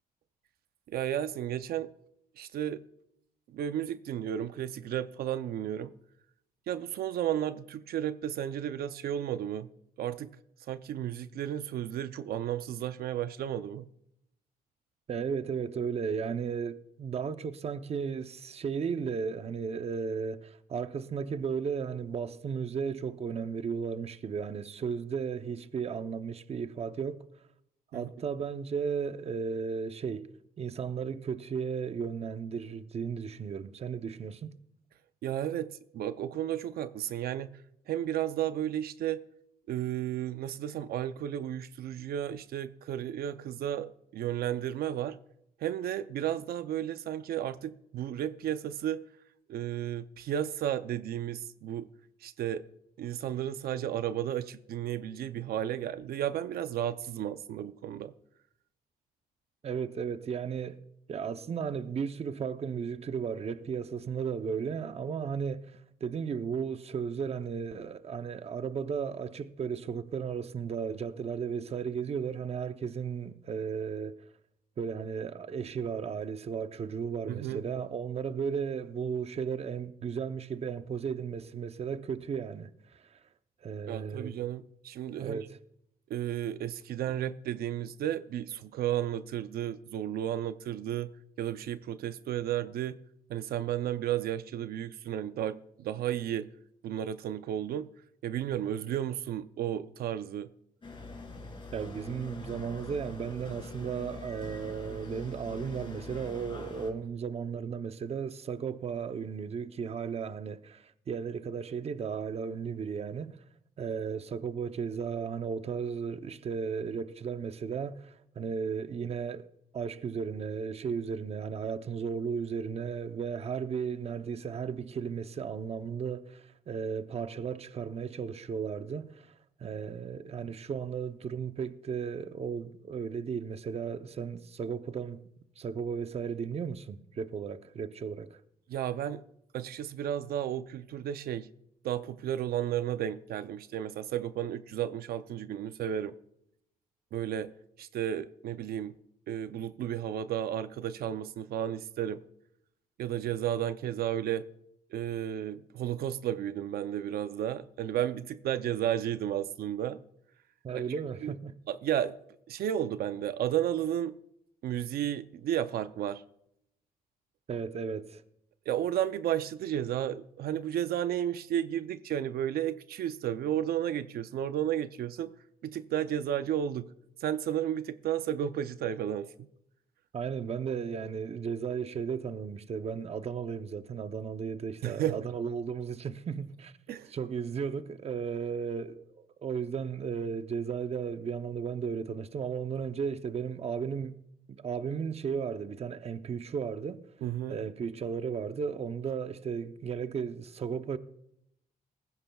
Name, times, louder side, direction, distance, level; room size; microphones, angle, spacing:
voice 1, 0.9-1.9 2.4-2.8 3.5-5.9 6.7-9.7 10.0-10.3 10.7-13.9 27.9-28.1 35.2-37.6 37.9-39.2 39.7-45.2 45.6-49.0 49.5-51.9 52.2-52.6 53.0-58.1 77.3-77.6 83.9-85.4 86.1-91.1 91.4-93.0 93.3-96.5 96.8-97.9 98.2-100.5 138.7-139.2 139.5-141.5 141.8-146.1 147.1-147.5 147.8-149.0 149.3-152.2 153.0-154.4 154.9-160.0 161.2-161.3 161.7-162.1 162.5-164.2 164.6-166.2 168.7-175.3 175.6-176.9 177.2-179.3 184.8-185.2 186.9-187.1 197.2-197.6, right 11 dB, 85° right, 0.5 m, -33 dB
voice 2, 15.1-27.2 27.9-30.3 30.6-34.5 59.6-60.8 61.1-74.1 74.8-83.2 83.6-84.3 85.2-85.6 101.7-113.4 113.8-119.5 119.7-129.3 129.6-135.3 135.6-138.4 160.6-161.5 167.5-168.2 180.1-186.7 187.1-194.1 194.5-197.0 197.5-201.0, right 6 dB, 40° right, 0.7 m, -35 dB
sound 1, 100.8-106.9, left 3 dB, 35° left, 2.9 m, -44 dB
18.5 x 15.0 x 2.3 m
cardioid pair, 125°, 15 cm